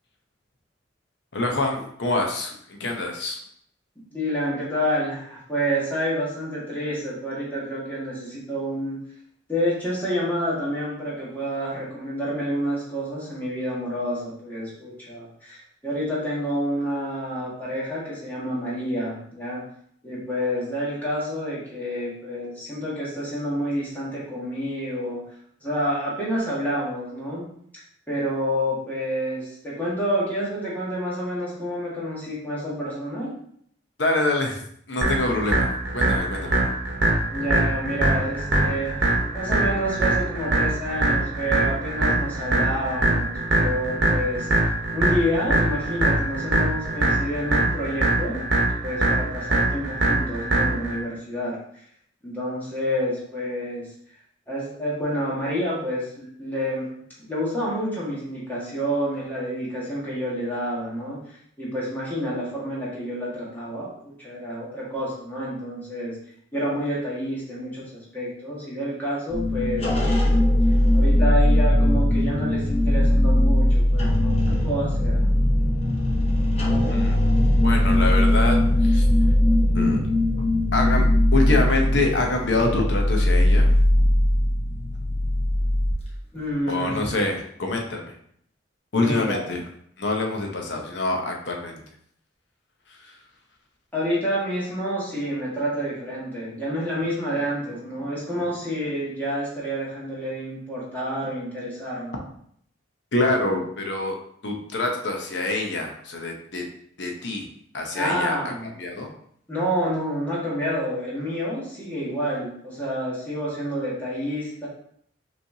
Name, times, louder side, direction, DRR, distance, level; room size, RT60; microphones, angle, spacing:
voice 1, 1.3-3.4 34.0-36.6 76.9-77.2 77.6-79.1 79.7-80.0 80.7-81.0 81.3-83.8 86.7-88.1 88.9-89.6 90.0-91.8 92.9-93.2 103.1-104.2 104.4-106.7 107.0-107.5 107.7-108.4 108.8-109.1, left 2 dB, 70° left, 2 dB, 0.8 m, -26 dB
voice 2, 4.1-9.0 9.5-15.6 15.8-19.6 20.0-25.2 25.6-27.5 27.7-33.3 37.3-39.1 39.3-44.5 44.9-48.4 48.8-51.6 52.2-53.9 54.5-56.9 57.2-61.2 61.6-66.2 66.5-70.3 70.9-75.2 86.3-87.0 89.0-89.4 93.9-102.2 107.9-108.7 109.5-114.7, equal, 10° left, -8 dB, 1.6 m, -28 dB
sound 1, 35.0-51.0, right 2 dB, 70° right, 1.1 m, -23 dB
sound 2, 69.3-85.9 86.4-86.5 86.9-87.0, left 1 dB, 35° left, 1.0 m, -20 dB
5.4 x 3.2 x 2.8 m, 0.66 s
head